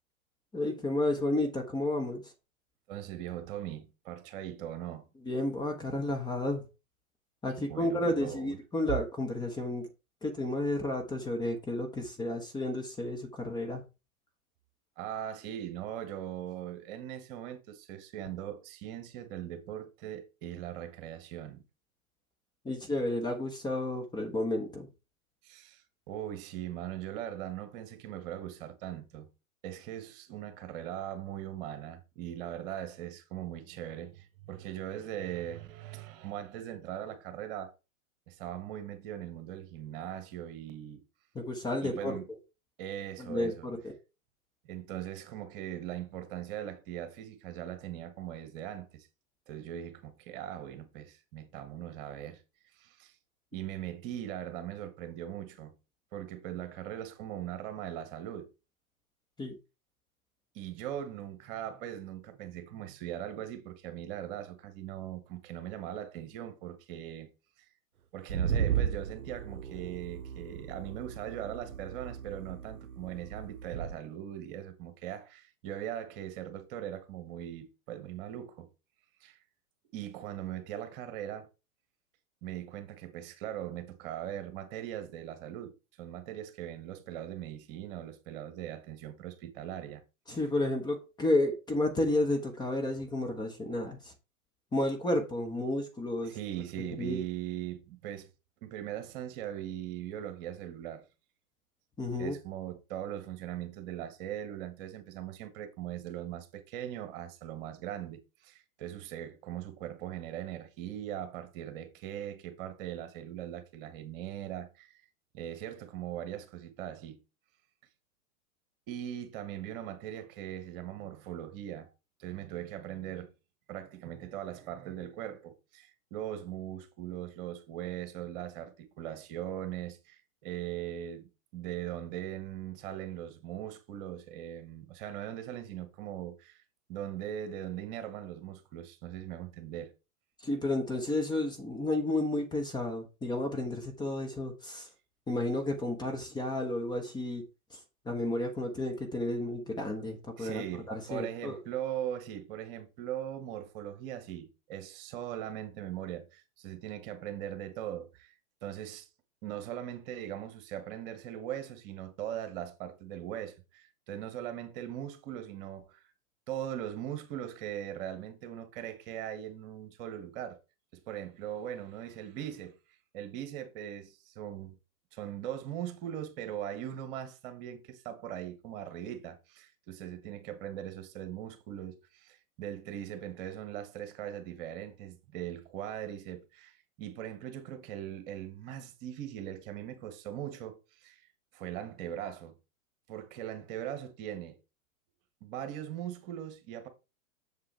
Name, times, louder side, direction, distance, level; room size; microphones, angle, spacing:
voice 1, 0.5-2.2 5.2-6.6 7.4-9.9 10.2-13.8 22.6-24.9 41.3-42.2 43.2-43.8 59.4-59.5 90.3-94.1 94.7-96.4 97.0-97.2 102.0-102.3 140.4-144.9 145.3-147.4 147.7-147.8 148.0-151.6, left 1 dB, 10° left, 1.3 m, -32 dB
voice 2, 2.9-5.1 7.6-8.6 15.0-21.6 25.4-29.3 29.6-37.7 38.3-41.0 41.8-42.2 42.8-43.7 44.6-49.1 49.5-52.4 52.7-53.2 53.5-55.7 56.1-58.5 60.5-67.3 68.1-78.7 79.2-79.4 79.9-81.5 82.4-90.0 96.2-98.3 98.6-101.1 102.2-115.0 115.3-117.2 118.9-121.9 122.2-123.3 123.7-136.6 136.9-139.9 150.4-158.3 158.6-159.1 159.4-166.0 166.5-170.6 170.9-172.8 173.1-174.7 175.1-192.6 193.1-194.6 195.4-196.9, right 11 dB, 40° right, 1.6 m, -40 dB
sound 1, 68.3-74.0, right 8 dB, 80° right, 0.7 m, -35 dB
7.5 x 7.0 x 3.4 m
figure-of-eight pair, 110°, 43 cm